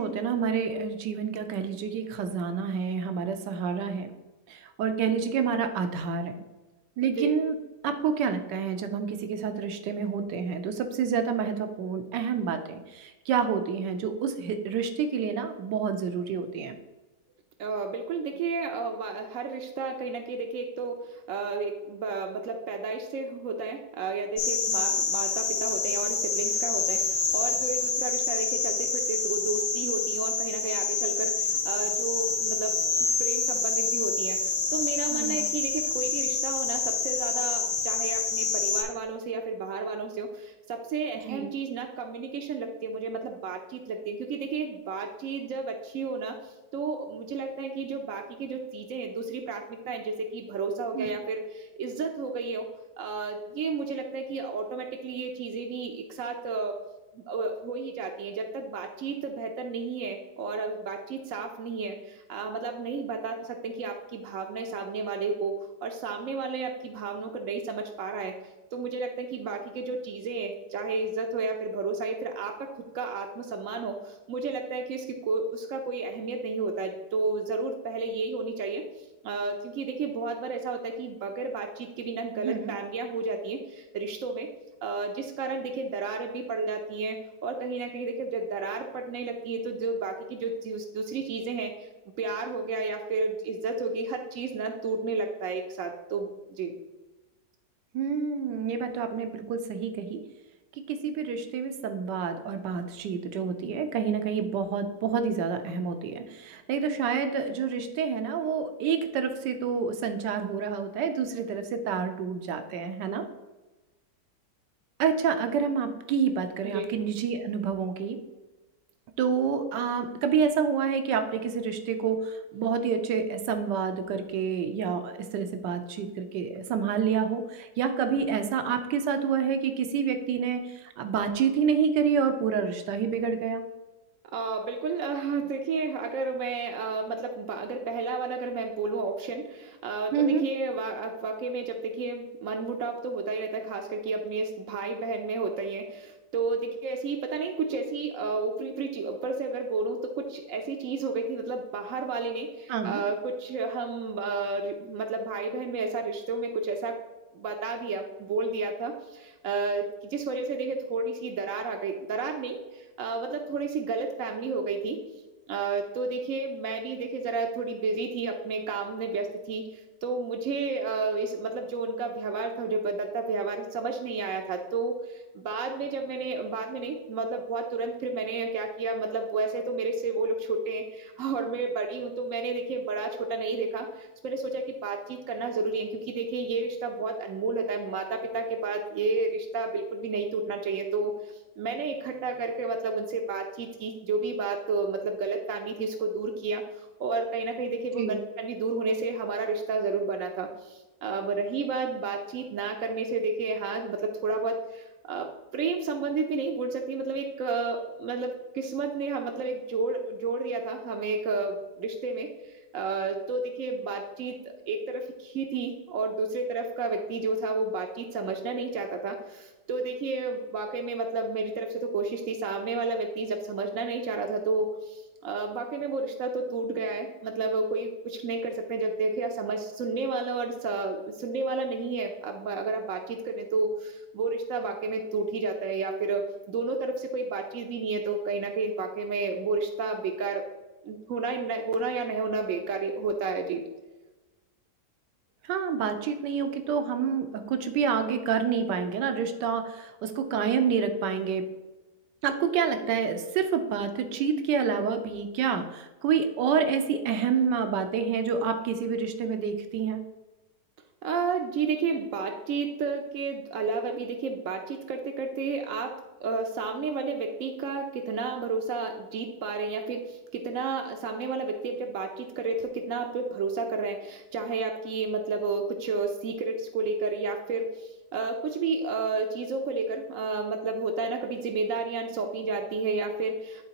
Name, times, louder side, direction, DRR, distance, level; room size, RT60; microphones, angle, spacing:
voice 1, 0.0-4.1 4.5-6.4 7.0-7.5 7.8-16.8 35.1-35.5 41.3-41.5 50.9-51.1 82.4-82.7 97.9-100.2 100.9-113.2 115.0-118.2 119.2-133.6 140.1-140.4 152.7-153.0 198.0-198.2 245.4-251.4 252.2-260.0, right 6 dB, 80° right, 8 dB, 1.3 m, -28 dB
voice 2, 7.0-7.4 17.6-32.8 33.2-34.4 34.7-46.4 46.7-52.7 53.0-56.8 57.1-65.5 65.8-68.3 68.7-78.8 79.2-84.5 84.8-87.2 87.4-91.7 92.2-96.7 116.6-116.9 134.3-157.0 157.3-165.0 165.5-169.6 170.0-191.1 191.6-196.6 197.0-212.3 212.7-214.4 214.7-240.5 240.8-243.6 261.0-277.7 278.1-283.6, right 4 dB, 65° right, 2 dB, 0.9 m, -31 dB
sound 1, 24.4-38.8, left 4 dB, 90° left, 1.8 m, -27 dB
11.5 x 3.9 x 2.9 m, 1.1 s
omnidirectional pair, 1.9 m